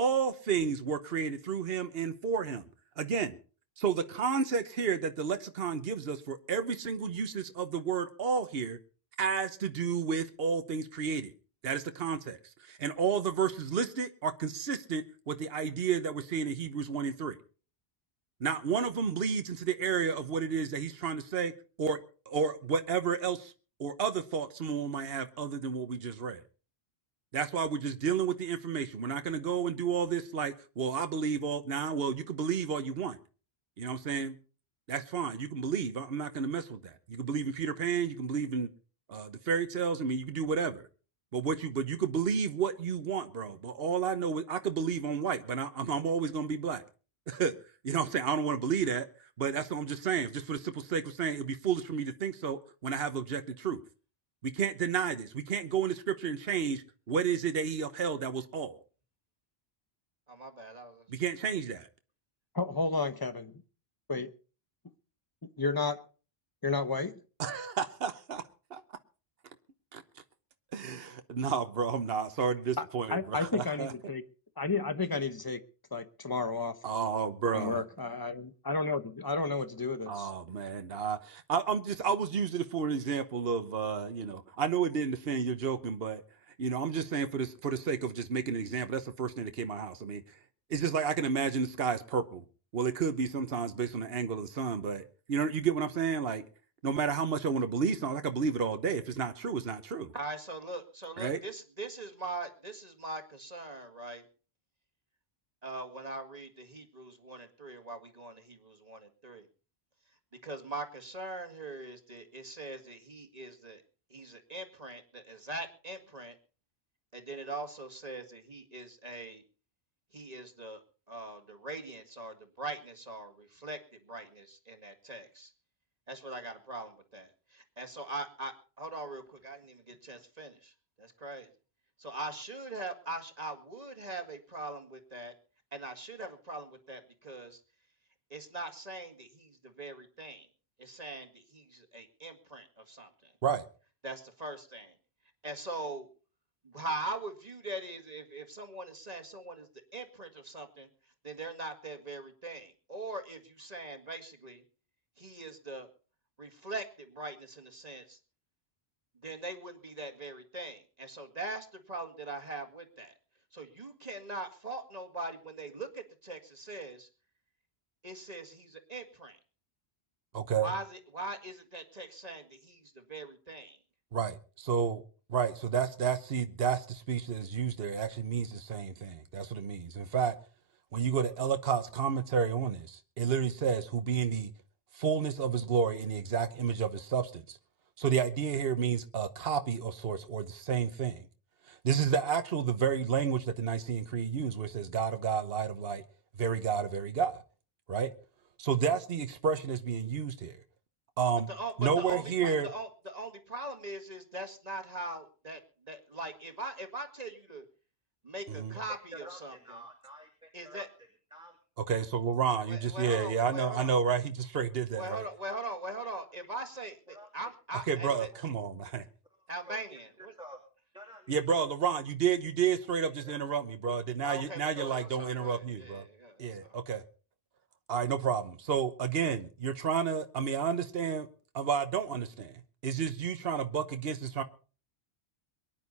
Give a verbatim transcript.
all things were created through him and for him. Again, so the context here that the lexicon gives us for every single usage of the word all here has to do with all things created. That is the context. And all the verses listed are consistent with the idea that we're seeing in Hebrews one and three. Not one of them bleeds into the area of what it is that he's trying to say, or or whatever else or other thoughts someone might have other than what we just read. That's why we're just dealing with the information. We're not going to go and do all this like, well, I believe all now. Nah, well, you can believe all you want. You know what I'm saying? That's fine. You can believe. I'm not going to mess with that. You can believe in Peter Pan. You can believe in uh, the fairy tales. I mean, you can do whatever. But what you but you could believe what you want, bro. But all I know is I could believe I'm white, but I, I'm, I'm always going to be black. You know what I'm saying? I don't want to believe that. But that's what I'm just saying. Just for the simple sake of saying it would be foolish for me to think so when I have objective truth. We can't deny this. We can't go into scripture and change what is it that he upheld that was all. Oh, my bad. I was... We can't change that. Oh, hold on, Kevin. Wait. You're not you're not white? No, bro, I'm not. Sorry to disappoint you, bro. I, I think I need to take I need I think I need to take like tomorrow off. Oh, bro. Work. I, I I don't know I don't know what to do with this. Oh man, nah. I, I'm just I was using it for an example of uh, you know, I know it didn't offend, you're joking, but you know, I'm just saying for this for the sake of just making an example. That's the first thing that came to my house. I mean, it's just like I can imagine the sky is purple. Well, it could be sometimes based on the angle of the sun, but you know, you get what I'm saying? Like, no matter how much I want to believe something, I can believe it all day. If it's not true, it's not true. All right, so look, so look, right? this this is my this is my concern, right? Uh, when I read the Hebrews one and three, and why we go into Hebrews one and three, because my concern here is that it says that he is the he's an imprint, the exact imprint, and then it also says that he is a he is the uh, the radiance or the brightness or reflected brightness in that text. That's what I got a problem with that. And so I, I hold on real quick. I didn't even get a chance to finish. That's crazy. So I should have, I, I would have a problem with that. And I should have a problem with that because it's not saying that he's the very thing. It's saying that he's an imprint of something. Right. That's the first thing. And so how I would view that is if, if someone is saying someone is the imprint of something, then they're not that very thing. Or if you're saying basically he is the reflected brightness in a sense, then they wouldn't be that very thing. And so that's the problem that I have with that. So you cannot fault nobody when they look at the text. It says, it says he's an imprint. Okay. Why is it? Why isn't that text saying that he's the very thing? Right. So right. So that's that's the that's the speech that is used there. It actually means the same thing. That's what it means. In fact, when you go to Ellicott's commentary on this, it literally says, "Who being the fullness of his glory in the exact image of his substance." So the idea here means a copy of sorts or the same thing. This is the actual, the very language that the Nicene Creed used, where it says God of God, light of light, very God of very God, right? So that's the expression that's being used here. Um, but the, but nowhere the only, here. The, the only problem is, is that's not how that, that, like, if I, if I tell you to make mm-hmm. a copy of something, is that, okay, so LaRon, you just, wait, yeah, on, yeah, I know, I know, right? He just straight did that. Wait, hold right? on, wait, hold on, wait, hold on. If I say, I'm, I, okay, bro, come on, man. Albanian. Yeah, bro, LaRon, you did, you did straight up just interrupt me, bro. Then now, okay, you, now you're like, don't interrupt me, bro. Yeah, okay. All right, no problem. So again, you're trying to, I mean, I understand, but I don't understand. It's just you trying to buck against this. Trying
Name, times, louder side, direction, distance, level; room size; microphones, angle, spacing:
voice 1, 0.0-2.6 3.0-3.4 3.8-8.8 9.2-11.3 11.6-12.4 12.6-17.4 18.4-21.5 21.8-22.0 22.3-23.5 23.8-26.4 27.3-33.2 33.8-34.4 34.9-38.7 39.1-40.9 41.3-46.8 47.3-47.5 47.8-49.1 49.4-53.8 54.4-58.8 61.1-61.9 67.4-68.4 68.7-68.8 69.9-70.0 70.7-73.9 76.8-77.8 80.1-86.2 86.6-90.2 90.7-92.4 92.7-96.4 96.8-100.1 101.2-101.4 143.4-143.6 170.3-170.7 174.1-175.0 175.3-180.3 180.9-184.5 184.9-187.6 188.0-191.2 191.7-196.0 196.4-197.4 197.9-198.1 198.6-200.6 201.2-201.5 201.8-202.7 208.5-208.8 211.9-215.2 217.9-219.0 221.3-226.0 226.4-227.0 227.9-231.3 231.5-234.4, right 6 dB, 70° right, 1.2 m, -31 dB
voice 2, 60.3-61.1 100.1-104.3 105.6-109.5 110.4-113.8 114.1-116.4 117.1-119.4 120.1-125.5 126.1-128.5 128.8-130.7 131.0-131.5 132.0-135.3 135.7-137.6 138.3-140.5 140.8-143.3 144.0-144.9 145.4-146.1 146.6-150.9 151.2-154.6 155.2-155.9 156.4-158.2 159.2-163.1 163.5-167.1 168.0-169.4 170.6-173.8 201.5-207.7 208.2-209.8 210.5-210.9 212.7-213.9 214.9-218.3 219.5-220.3 224.2-226.7, right 2 dB, 40° right, 2.1 m, -41 dB
voice 3, 62.5-63.6 64.1-64.3 65.6-66.0 66.6-67.2 72.8-74.2 74.6-75.6 75.9-76.8 77.5-80.3, left 3 dB, 25° left, 0.9 m, -32 dB
voice 4, 209.1-211.6 217.1-217.3 219.3-220.6 220.9-221.6 223.2-223.4, right 1 dB, 5° right, 2.6 m, -50 dB
23.0 x 10.5 x 4.1 m
omnidirectional pair, 1.1 m